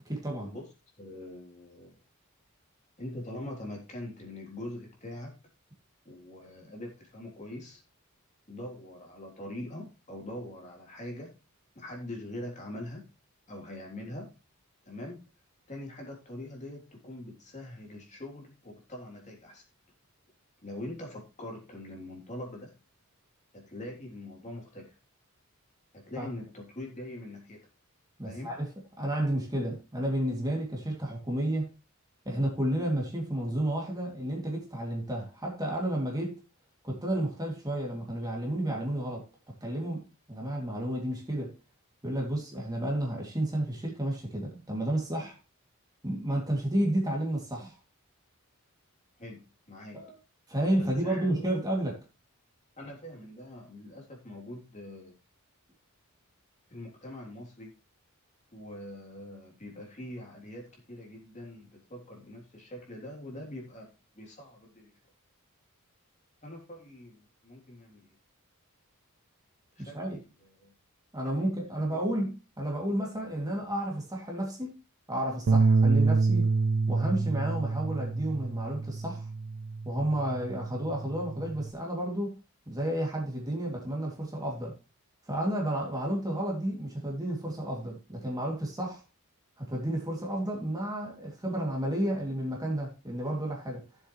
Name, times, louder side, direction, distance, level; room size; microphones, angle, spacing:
voice 1, 0.1-0.5 26.2-26.3 28.2-28.7 29.0-31.7 32.2-36.4 36.8-39.3 39.6-41.5 42.0-45.4 46.0-47.7 49.9-50.2 50.5-52.0 69.8-70.2 71.1-74.8 75.1-76.5 76.9-79.3 79.8-82.4 82.7-84.7 85.3-89.0 89.6-93.8, right 1 dB, 15° right, 2.7 m, -31 dB
voice 2, 1.0-2.0 3.0-5.4 6.0-7.8 8.5-11.3 11.7-13.1 13.5-14.4 14.8-15.2 15.7-19.6 20.6-22.7 23.5-25.0 25.9-27.6 28.3-28.5 49.2-50.0 50.7-51.5 52.8-55.2 56.7-57.7 58.5-65.0 66.4-68.2 69.8-70.7 71.2-72.1, left 1 dB, 30° left, 3.3 m, -43 dB
sound 1, 75.5-81.7, right 4 dB, 60° right, 0.4 m, -27 dB
14.5 x 7.5 x 3.2 m
head